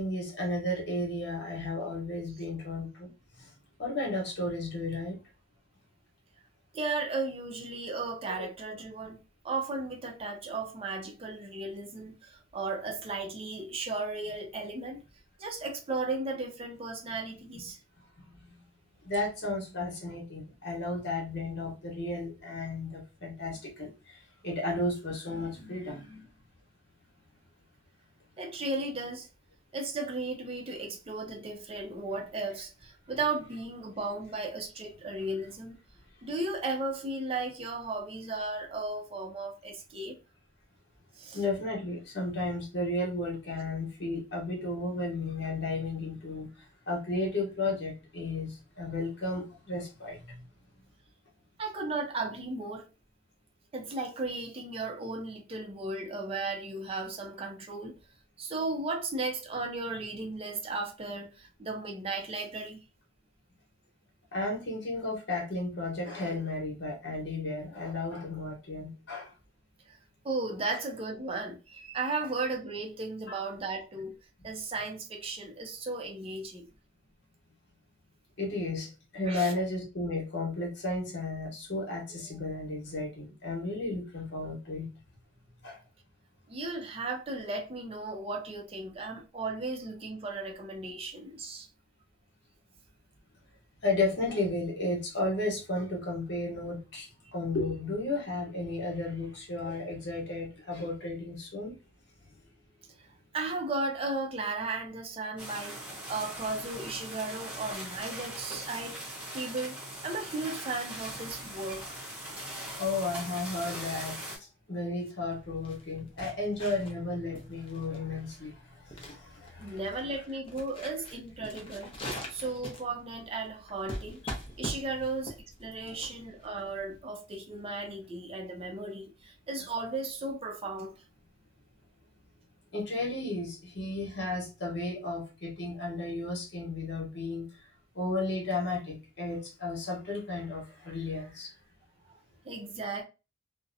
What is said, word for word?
Is another area I have always been drawn to. What kind of stories do you write? They are uh, usually uh, character driven, often with a touch of magical realism or a slightly surreal element, just exploring the different personalities. That sounds fascinating. I love that blend of the real and the fantastical. It allows for so much freedom. It really does. It's the great way to explore the different what ifs without being bound by a strict realism. Do you ever feel like your hobbies are a form of escape? Definitely, sometimes the real world can feel a bit overwhelming, and diving into a creative project is a welcome respite. I could not agree more. It's like creating your own little world uh, where you have some control. So, what's next on your reading list after the Midnight Library? I'm thinking of tackling Project Hail Mary by Andy Weir. I love the Martian. Oh, that's a good one. I have heard a great things about that too. The science fiction is so engaging. It is. He manages to make complex science uh, so accessible and exciting. I'm really looking forward to it. You'll have to let me know what you think. I'm always looking for recommendations. I definitely will. It's always fun to compare notes on book. Do you have any other books you are excited about reading soon? I have got uh, Clara and the Sun by uh, Kazuo Ishiguro on my bedside table. I'm a huge fan of his work. Oh, I have heard that. Very thought provoking. I enjoyed Never Let Me Go immensely. Never Let Me Go is incredible, so poignant and haunting. Ishiguro's exploration uh, of the humanity and the memory is always so profound. It really is. He has the way of getting under your skin without being overly dramatic. It's a subtle kind of brilliance. Exact.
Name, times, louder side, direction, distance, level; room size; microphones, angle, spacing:
voice 1, 0.0-3.1 3.8-5.2 8.4-8.5 19.0-24.2 24.4-26.2 41.3-46.5 46.9-50.4 64.3-69.3 73.3-73.4 78.4-84.9 85.6-85.8 93.8-101.7 112.8-114.4 114.7-118.5 118.9-119.8 125.8-126.1 132.7-137.4 137.9-141.5, left 2 dB, 60° left, 1.0 m, -33 dB
voice 2, 6.7-15.0 15.4-17.8 28.4-29.3 29.7-35.8 36.2-40.2 41.2-41.4 51.6-52.9 53.7-57.9 58.4-62.8 69.9-70.0 70.2-74.2 74.4-76.7 79.2-79.5 86.5-91.7 103.0-103.1 103.3-105.8 106.1-109.0 109.3-112.0 119.6-121.9 122.3-124.2 124.6-131.0 142.0-142.2 142.4-143.0, right 3 dB, 30° right, 0.5 m, -35 dB
sound 1, 105.4-114.4, right 1 dB, 5° right, 0.9 m, -41 dB
sound 2, 115.3-127.0, equal, 30° left, 0.7 m, -43 dB
2.7 x 2.1 x 2.5 m
head